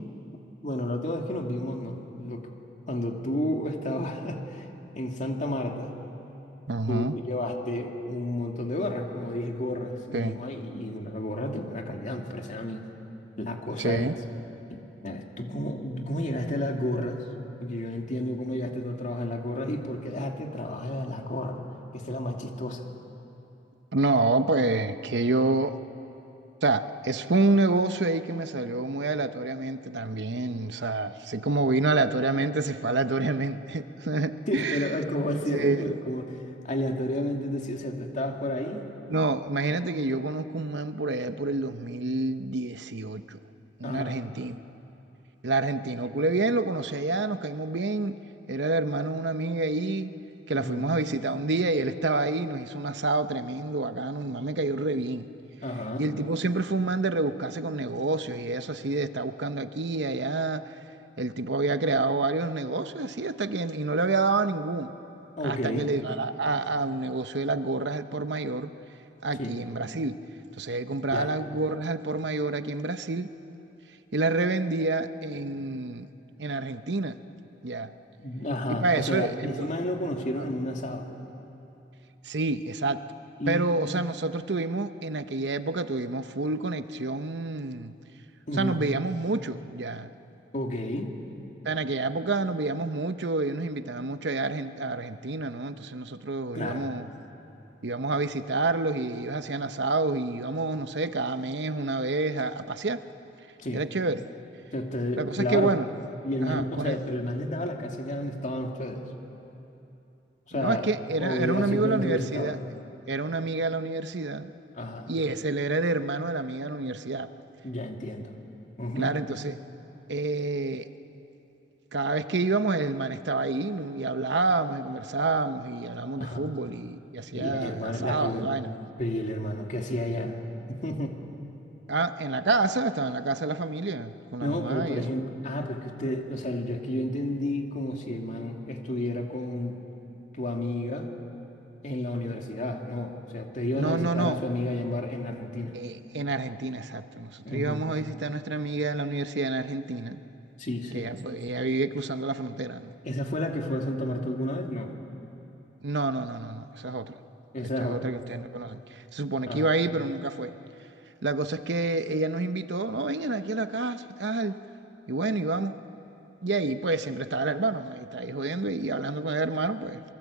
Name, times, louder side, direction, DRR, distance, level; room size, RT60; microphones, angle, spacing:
voice 1, 0.6-2.5 2.9-4.7 4.9-5.9 6.9-12.8 13.4-14.1 14.7-17.3 17.6-21.6 21.9-22.8 34.5-36.2 36.6-38.9 43.8-44.2 50.5-50.9 55.6-56.0 65.4-65.9 69.4-69.5 71.1-71.3 78.2-81.0 83.4-83.7 88.5-88.8 90.5-91.1 96.5-96.9 103.6-103.8 104.7-105.8 106.2-109.0 110.5-110.9 111.2-112.5 114.8-115.1 117.6-118.3 118.8-119.1 126.2-126.5 127.3-128.5 129.0-130.4 130.7-131.2 134.4-139.8 140.3-141.1 141.8-145.7 147.4-147.8 150.6-151.1 153.0-154.9 157.5-158.0 159.5-159.7, left 1 dB, 45° left, 2 dB, 2.5 m, -31 dB
voice 2, 6.7-7.2 10.1-10.4 13.8-14.1 23.9-25.8 26.6-34.9 35.5-35.9 39.1-43.4 43.8-44.6 45.4-48.2 48.5-50.1 50.5-55.3 56.0-60.7 61.2-64.9 65.4-68.7 69.2-70.2 70.6-73.3 74.1-76.1 76.4-77.2 77.6-77.9 78.7-79.7 80.4-80.5 82.2-83.0 83.5-87.9 88.6-90.1 91.6-97.1 97.8-103.0 103.7-104.3 105.2-105.9 106.4-107.0 110.5-112.6 113.1-114.5 115.1-117.3 119.0-119.6 120.1-120.9 121.9-128.7 131.9-135.0 143.8-144.4 145.7-150.2 150.9-152.9 155.8-157.2 157.8-160.5 161.2-164.6 165.1-165.8 166.4-170.0, right 3 dB, 75° right, 10 dB, 0.9 m, -28 dB
27.5 x 23.0 x 8.5 m, 2.9 s
head